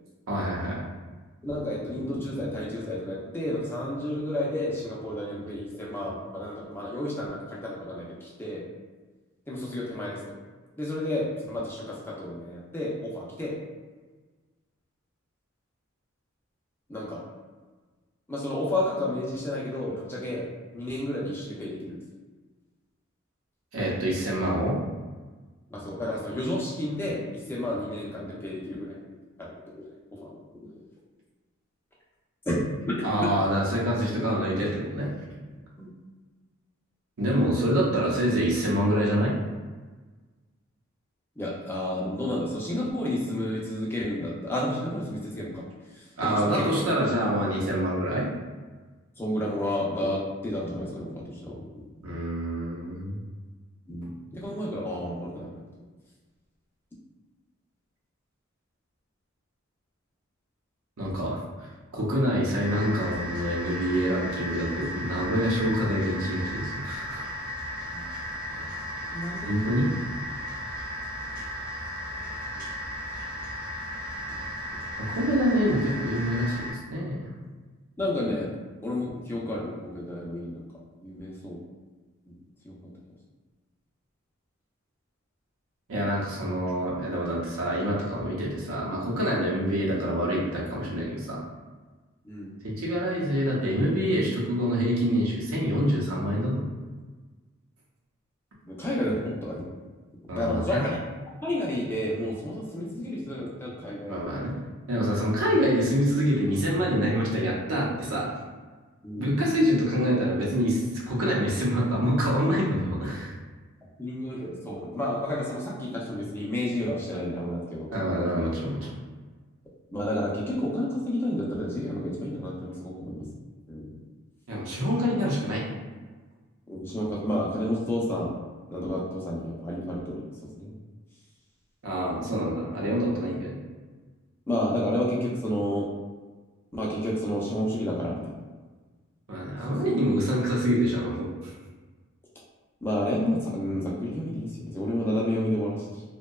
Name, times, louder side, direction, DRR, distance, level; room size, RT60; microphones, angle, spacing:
voice 1, 0.3-0.8 23.7-24.8 33.0-35.1 37.2-39.3 46.2-48.3 52.0-53.2 61.0-61.4 61.9-67.3 69.4-69.9 75.1-77.3 85.9-91.4 92.6-96.6 100.3-100.8 104.1-104.6 104.9-108.3 109.2-113.3 117.9-119.0 124.5-125.6 131.8-133.6 139.3-141.5, equal, 90° right, -4 dB, 0.7 m, -26 dB
voice 2, 1.4-8.6 9.5-10.2 10.8-13.5 16.9-17.2 18.3-22.0 25.7-29.0 29.4-29.6 30.1-30.4 32.5-33.3 35.8-35.9 41.4-45.6 45.9-46.8 49.2-51.8 53.9-55.6 67.9-68.0 69.1-69.7 78.0-78.5 78.8-80.6 81.0-81.6 82.6-82.9 92.2-92.5 98.7-99.8 100.3-101.0 101.4-104.5 109.0-109.4 114.0-117.9 119.9-123.3 123.7-124.0 126.7-128.4 128.7-130.3 130.6-130.7 132.2-132.3 134.5-135.9 136.7-138.3 142.8-146.0, left 1 dB, 10° left, -5 dB, 0.4 m, -31 dB
sound 1, 62.6-76.7, equal, 45° right, 0.7 m, -35 dB
2.6 x 2.1 x 2.2 m, 1.3 s
head